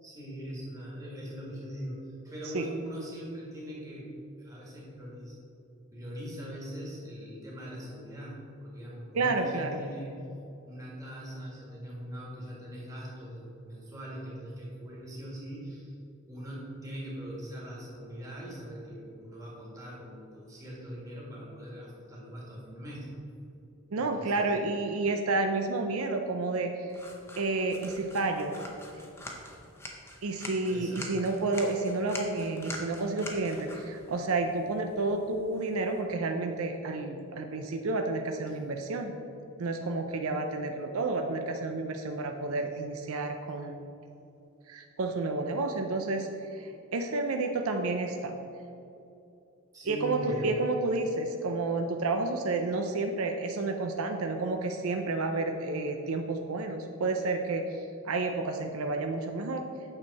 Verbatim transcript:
Sí, es una, e es lo que yo digo. Pero bueno, Sí, uno siempre tiene que a veces prioriz prioriza a veces el tema de la seguridad, porque digamos, uno que claro, ya claro. tiene una casa, ya tenés un auto, ya tenés gastos de mensuales que tenés que cubrir sí o sí, uno tiene que priorizar la seguridad y saber que uno va a contar con con cierto dinero para poder afrontar los gastos a fin de mes. No, claro, Entonces, y y está el mismo miedo como de, eh, ¿y si fallo? ¿Y si y si exacto. no puedo y si no lo hago bien? ¿Y si no consigo clientes? O sea, y tú poner todo tu dinero, porque realmente al al principio va a tener que hacer una inversión. No es como que ya va a tenerlo todo, va a tener que hacer una inversión para poder iniciar con con su nuevo negocio. Entonces, ese miedito también está. Y es como Sí, tú y es pero como tú dices, como en tu trabajo sucede, no siempre, eso no es constante, no es como que siempre va a haber, eh, tiempos buenos. Puede ser que hay épocas en que le vaya mucho mejor,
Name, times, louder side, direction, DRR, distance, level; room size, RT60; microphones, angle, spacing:
voice 1, 0.0-4.1 4.4-5.3 5.9-10.3 10.7-16.0 16.3-23.1 24.0-24.5 30.7-31.1 38.5-38.6 49.7-50.5, equal, 15° right, -5 dB, 1.9 m, -41 dB
voice 2, 9.1-9.8 23.9-27.0 27.4-28.6 30.2-39.1 39.6-43.8 44.7-48.3 49.9-57.6 58.1-59.6, right 3 dB, 75° right, 4 dB, 0.6 m, -30 dB
sound 1, 26.9-36.0, left 1 dB, 10° left, 0.7 m, -45 dB
8.8 x 6.4 x 4.2 m, 2.7 s
head